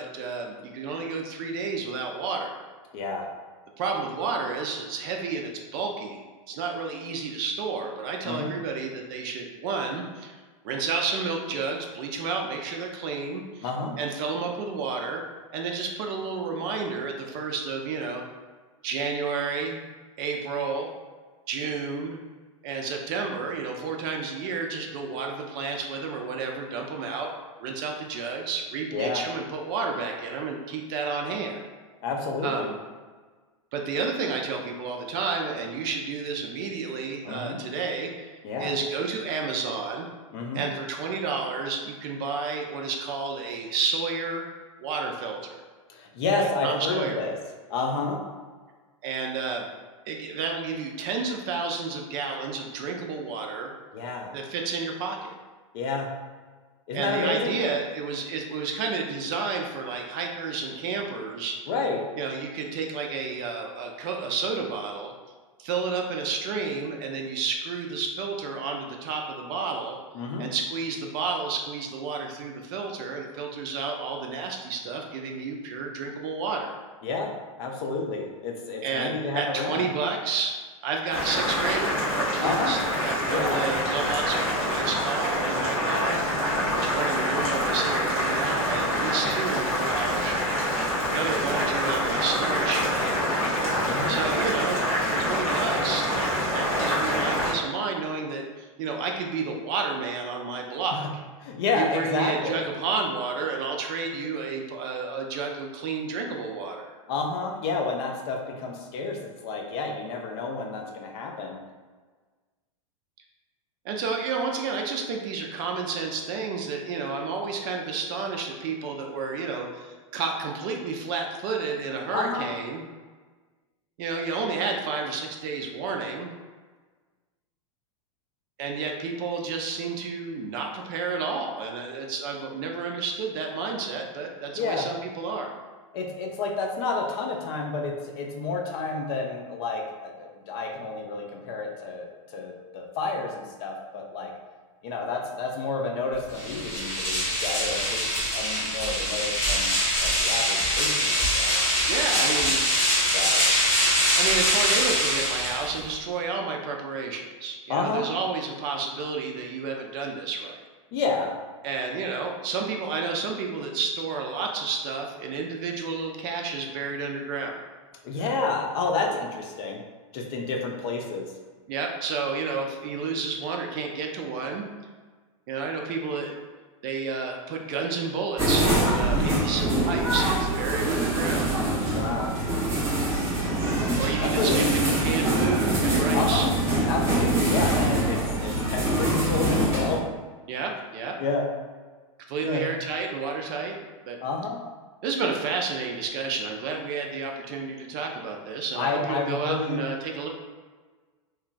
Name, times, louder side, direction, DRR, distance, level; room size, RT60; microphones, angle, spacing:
voice 1, 0.0-2.6 3.8-10.4 10.6-13.7 14.0-15.2 15.5-18.2 18.8-19.8 20.2-20.9 21.5-22.2 22.6-27.3 27.6-31.6 32.4-32.7 33.7-38.3 38.6-40.1 40.5-44.5 44.8-45.6 46.4-47.2 49.0-49.7 50.1-53.8 54.3-55.3 56.9-61.6 62.2-65.1 65.6-70.0 70.4-76.8 78.8-80.6 80.8-90.4 91.1-93.2 94.1-101.2 101.7-107.0 113.8-122.8 124.0-126.3 128.6-135.5 151.9-152.6 154.2-160.6 161.6-167.6 171.7-174.7 175.5-176.4 176.8-181.5 184.0-186.4 190.5-191.2 192.3-193.8 194.1-194.2 195.0-200.3, right 5 dB, 40° right, 2 dB, 0.4 m, -31 dB
voice 2, 2.9-3.3 8.2-8.6 13.6-14.0 28.9-29.2 32.0-32.7 37.2-37.6 38.4-38.7 40.3-40.6 45.9-47.4 47.7-48.2 53.9-54.3 55.7-56.1 56.9-57.6 61.7-62.1 70.1-70.5 77.0-79.9 82.4-82.7 83.3-83.6 93.8-94.2 100.9-101.0 101.4-102.6 107.1-111.6 122.1-122.5 134.6-134.9 135.9-144.3 144.8-149.7 150.0-151.5 152.1-152.5 153.0-153.5 157.7-158.1 160.9-161.3 168.0-169.8 170.1-171.3 179.1-179.4 181.9-182.3 184.2-185.0 186.1-186.5 186.9-190.2 191.2-191.5 192.4-192.7 194.2-194.6 198.7-199.8, left 4 dB, 45° left, 2 dB, 0.4 m, -30 dB
Boiling, 81.1-97.5, equal, 85° left, 1.1 m, -26 dB
sound 1, 146.3-156.0, equal, 15° left, 0.8 m, -24 dB
sound 2, 178.4-190.0, right 1 dB, 15° right, 0.7 m, -24 dB
3.0 x 2.3 x 2.2 m, 1.4 s
figure-of-eight pair, 95°, 18 cm